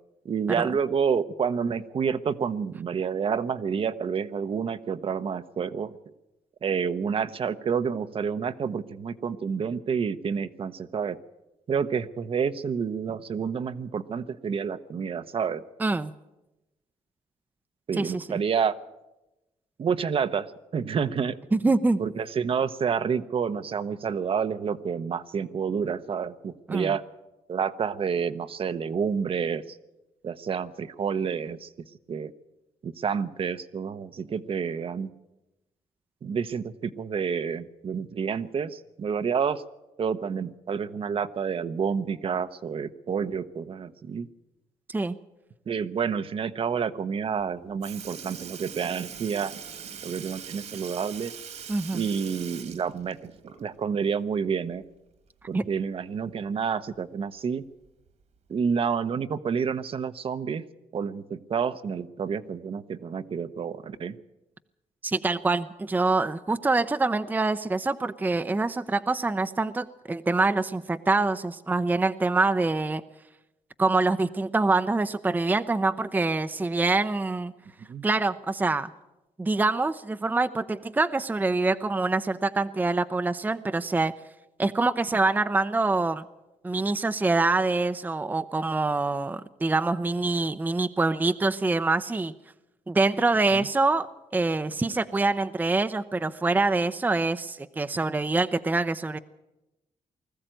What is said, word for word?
Y ya Ajá. luego, cuando me cubierto con variedad de armas, diría tal vez alguna que otra arma de fuego. Eh, un hacha, creo que me gustaría un hacha porque es muy contundente y tiene distancia, ¿sabes? Creo que después de eso, lo segundo más importante sería la comida, ¿sabes? Mm, sí, Sí, me sí, sí. gustaría muchas latas, porque si no sea rico, no sea muy saludable, es lo que más tiempo dura, ¿sabes? Me Mm, gustaría latas de, no sé, legumbres, ya sean frijoles, que, que, guisantes, cosas así que te dan distintos tipos de, de nutrientes muy variados. Luego también tal vez una lata de albóndigas o de pollo, cosas así. sí. Y bueno, al fin y al cabo la comida es lo más importante, es lo que te da energía, lo que te mantiene saludable Ujú. y la, me- la escondería muy bien, ¿eh? Porque me imagino que en una situación así, la- el único peligro no son los zombies o los infectados, sino las propias personas que te van a querer probar, ¿eh? Sí, tal cual. Yo justo de hecho también te iba a decir eso porque esa es otra cosa, no es tanto el tema de los infectados, es más bien el tema de como los distintos bandos de supervivientes, ¿no? Porque si bien, Ujú. claro, o sea, digamos de forma hipotética que sobrevive como una cierta cantidad de la población, pero se, es como que se van armando mini sociedades o, o como, digamos, mini, mini pueblitos y demás, y dentro de eso eh, sí se cuidan entre ellos, pero fuera de eso es que sobreviva el que tenga que sobrevivir.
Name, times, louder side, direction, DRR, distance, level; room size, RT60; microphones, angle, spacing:
voice 1, 0.2-6.0 6.6-11.2 11.7-15.7 17.9-18.7 19.8-21.3 22.0-27.0 27.5-29.6 30.2-31.7 32.1-32.3 32.8-35.1 36.2-39.6 40.0-44.3 45.7-49.5 50.0-51.3 51.9-54.8 55.5-57.6 58.5-60.6 60.9-64.2 77.9-78.0 93.5-93.7, right 6 dB, 50° right, 12 dB, 0.9 m, -29 dB
voice 2, 15.8-16.1 17.9-18.4 21.5-22.0 26.7-26.9 44.9-45.2 51.7-52.0 55.5-55.7 65.0-73.0 73.8-77.5 78.0-78.9 79.4-84.1 84.6-86.3 86.6-92.3 92.9-94.1 94.3-99.2, right 3 dB, 15° right, 11 dB, 0.6 m, -25 dB
Sink (filling or washing) / Liquid, 47.4-47.5 47.8-53.9 54.3-54.4 55.9-56.0 56.9-57.0 57.9-58.1 58.9-59.0, right 7 dB, 70° right, 2.3 m, -42 dB
20.5 x 14.0 x 9.1 m, 0.98 s
cardioid pair, 95°, 12 cm